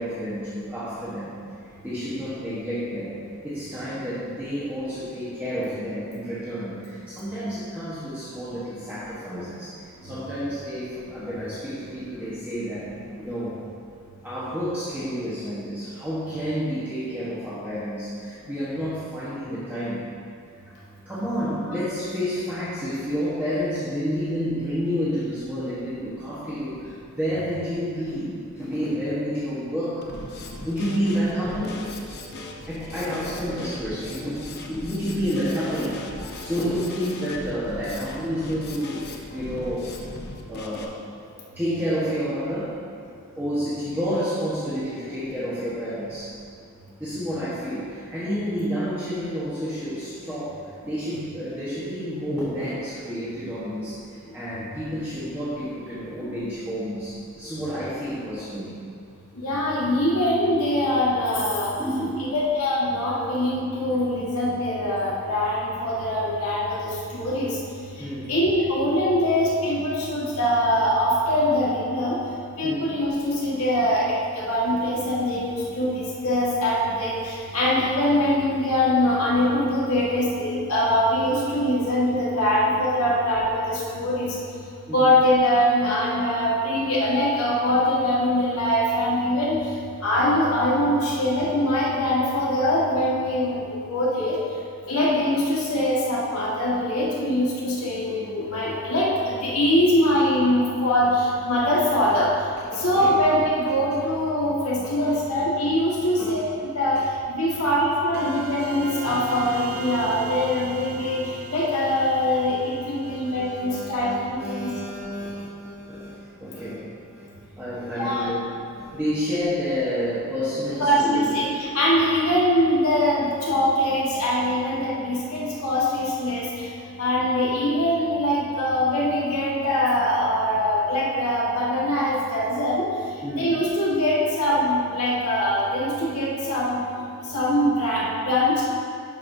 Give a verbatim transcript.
friends look after them. They should not neglect them. It's time that they also take care of them in return. Sometimes it comes with small little sacrifices. Sometimes, if uh, when I speak to people, they say that, you know, our work schedule is like this. How can we take care of our parents? We are not finding the time. Come on, let's face facts. If your parents didn't even bring you into this world and didn't look after you, where would you be today? Where would your work? Would you be in that company? I, I asked them this question. Would, would you be in that company? So do you think that uh, that company is here to, you know, uh, take care of your mother? Or is it your responsibility to take care of your parents? This is what I feel. And even the young children also should stop. They should, uh, there should be more awareness created on this. And people should not be put in old age homes. This is what I feel personally. Yeah, even they are uh, even they are not willing to listen their uh, grandfather or grandmother stories. Hmm. In olden days, people should uh, after the dinner, people Hmm. used to sit uh, at one place and they used to discuss and they and even when we are no, unable to get a sleep, uh, we used to listen to the grandfather or grandmother stories Hmm. what they learn and uh, previous like uh, what they learn in their life and even I I want to share like my grandfather when we go there like they used to say some other village we used to stay in my like he is my for mother father so Okay. when we go to festivals time he used to say that we fight for independence of our India there will be like uh, it will be independence type of things. Okay. I, I mean, uh, they share their personal Personal stories. thing. And even the chocolates and even the biscuits cost is less. And even like uh, when we get uh, uh, like uh, banana as dozen, they Hmm. used to get some like uh, they used to get some some bra- branch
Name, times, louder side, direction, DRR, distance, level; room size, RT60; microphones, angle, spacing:
voice 1, 0.0-1.3 1.6-3.2 3.4-13.6 14.2-20.0 20.7-20.8 21.0-30.1 30.6-31.8 32.7-39.9 40.5-41.0 41.5-42.7 43.4-46.3 47.0-50.6 50.8-58.7 61.8-62.4 68.0-68.3 72.6-72.9 82.9-83.0 84.9-85.0 102.7-103.1 113.0-116.1 116.4-116.8 117.1-117.3 117.6-118.4 118.7-121.4 133.2-133.5, equal, 10° right, -12 dB, 1.2 m, -30 dB
Drum kit, 30.0-40.8, left 2 dB, 45° left, 0.7 m, -38 dB
voice 2, 59.3-61.7 62.2-67.6 68.3-72.2 72.6-84.4 84.9-89.7 90.0-94.4 94.9-102.3 102.8-107.0 107.3-111.2 111.5-114.7 118.0-118.3 120.8-126.7 127.0-132.9 133.3-136.8 137.2-138.6, left 1 dB, 70° left, -6 dB, 1.6 m, -23 dB
sound 1, 108.1-114.8, right 1 dB, 55° right, 0.7 m, -37 dB
11.5 x 5.3 x 2.7 m, 2.4 s
head